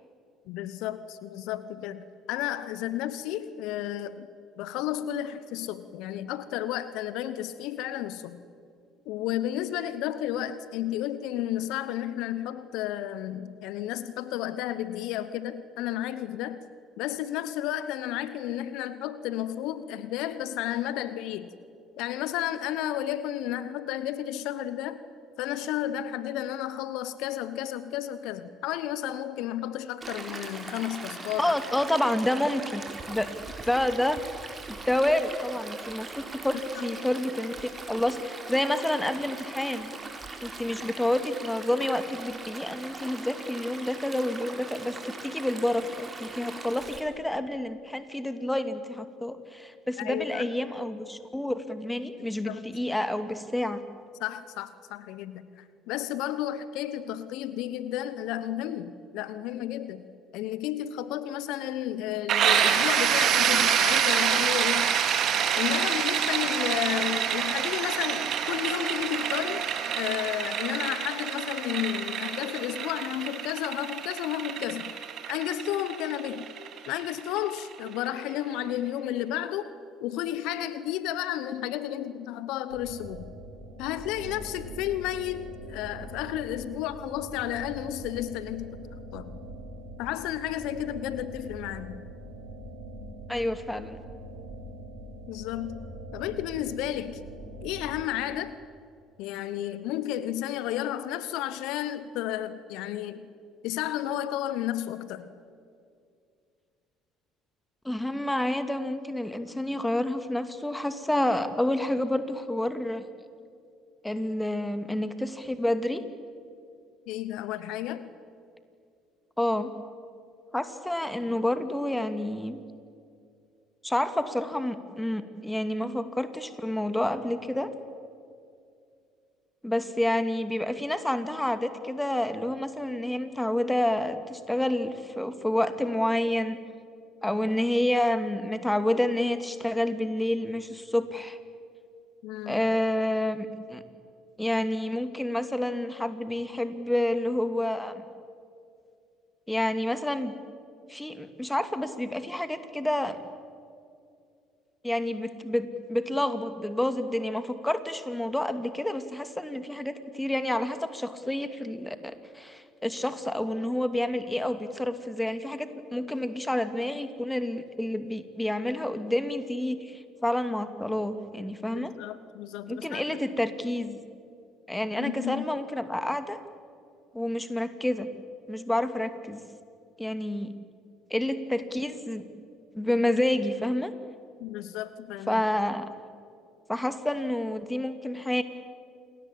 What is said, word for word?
بالظبط بالظبط كده. انا ذات نفسي آه، بخلص كل حاجة الصبح، يعني اكتر وقت انا بنجز فيه فعلا الصبح. وبالنسبة لإدارة الوقت، انتي قلتي ان صعب ان احنا نحط آه، يعني الناس تحط وقتها بالدقيقة وكده، انا معاكي في ده. بس في نفس الوقت انا معاكي ان احنا نحط المفروض اهداف بس على المدى البعيد. يعني مثلا انا وليكن ان أنا هحط اهدافي للشهر ده، فانا الشهر ده محددة ان انا اخلص كذا وكذا وكذا وكذا، حوالي مثلا ممكن ما احطش اكتر من خمس تاسكات. اه اه طبعا ده ممكن. ده ده ده ده وارد طبعا. انت المفروض تحطي تارجت ان انت تخلصي، زي مثلا قبل امتحان انت مش بتقعدي تنظمي وقتك بالدقيقة ان انت هتذاكري اليوم ده كذا واليوم ده كذا، بس بتيجي بالبركة. انت هتخلصي كده كده قبل الامتحان في ديدلاين انت حاطاه، بس ده ايوه بالايام او بالشهور، فاهماني؟ مش بالظبط. بالدقيقة او بالساعة. صح صح صح جدا. بس برضو حكاية التخطيط دي جدا لا مهمة، لا مهمة جدا انك انت تخططي مثلا ال- ال- الاسبوع بتاعك انت بتخططي هتعملي ايه. انما بالنسبة لل- للحديد مثلا كل يوم تيجي تختاري آه، ان انا هحدد مثلا من اهداف الاسبوع انا هاخد كذا وهاخد كذا وهاخد كذا، انجزتهم كان به، ما انجزتهمش برحلهم على اليوم اللي بعده، وخدي حاجة جديدة بقى من الحاجات اللي انت كنت حاطاها طول الاسبوع. فهتلاقي نفسك في الميت آه، في اخر الاسبوع خلصتي على الاقل نص الليسته اللي انت كنت حاطاها. فحاسه ان حاجه زي كده بجد بتفرق معانا. ايوه فعلا. بالظبط. طب انت بالنسبه لك ايه اهم عاده يعني ممكن الانسان يغيرها في نفسه عشان ت- يعني تساعده ان هو يطور من نفسه اكتر؟ أهم عادة ممكن الإنسان يغيرها في نفسه، حاسة أول حاجة برضو حوار ال- إنك تصحي بدري. ايه ده اول حاجه؟ اه حاسة إنه برضو يعني مش عارفة بصراحة، م- م- يعني ما فكرتش في الموضوع قبل كده، بس يعني بيبقى في ناس عندها عادات كده، اللي هو مثلا إن هي متعودة تشتغل في, في وقت معين، أو إن هي متعودة إن هي تشتغل بالليل مش الصبح. مم. آم، يعني ممكن مثلا حد بيحب اللي هو يعني مثلا في مش عارفة، بس بيبقى في حاجات كده يعني بت بت بتلخبط بتبوظ الدنيا. ما فكرتش في الموضوع قبل كده، بس حاسة ان في حاجات كتير يعني على حسب شخصية ال- الشخص، او ان هو بيعمل ايه او بيتصرف ازاي. يعني في حاجات ممكن ما تجيش على دماغي، يكون ال- اللي بي بيعملها قدامي دي فعلا معطلات، يعني فاهمة؟ بالظبط بالظبط بس ممكن قلة انا التركيز. يعني انا كسلمى ممكن ابقى قاعدة ومش مركزة، مش بعرف اركز، يعني قلة تركيز بمزاجي، فاهمة؟ بالظبط ف فاهمك. فحاسة انه دي ممكن حاجة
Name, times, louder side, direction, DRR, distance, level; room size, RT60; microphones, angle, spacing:
voice 1, 0.5-4.3 4.6-8.4 9.1-16.7 17.0-21.5 22.0-25.0 25.4-31.5 36.8-36.9 50.0-50.5 52.2-52.6 54.2-60.1 60.3-65.0 65.5-69.7 70.0-74.9 75.3-76.5 76.9-79.7 80.0-83.3 83.8-88.9 89.1-89.4 90.0-92.0 95.3-95.9 96.1-97.2 97.6-98.6 99.2-103.3 103.6-105.3 117.1-118.1 125.8-125.9 142.2-142.6 171.7-173.0 175.0-175.5 184.4-185.4, left 12 dB, 65° left, 14 dB, 1.0 m, -32 dB
Stream, 30.0-47.0, right 3 dB, 30° right, 4.3 m, -41 dB
voice 2, 31.4-33.3 33.6-39.9 40.4-53.8 93.3-94.0 107.8-113.0 114.0-116.0 119.4-119.7 120.5-122.6 123.8-127.7 129.6-136.6 137.2-141.4 142.5-143.8 144.4-148.0 149.5-150.3 150.9-153.2 154.8-171.9 172.7-174.0 174.7-176.4 177.1-178.1 178.5-179.4 180.0-180.5 181.1-182.3 182.7-183.9 185.3-185.9 186.7-188.4, left 1 dB, 10° left, 10 dB, 2.5 m, -29 dB
sound 1, 62.3-77.9, right 8 dB, 55° right, 2.7 m, -27 dB
sound 2, 82.7-97.9, right 1 dB, 85° right, 6.2 m, -43 dB
28.5 x 20.5 x 8.7 m, 2.4 s
hypercardioid pair, 55°, 0 cm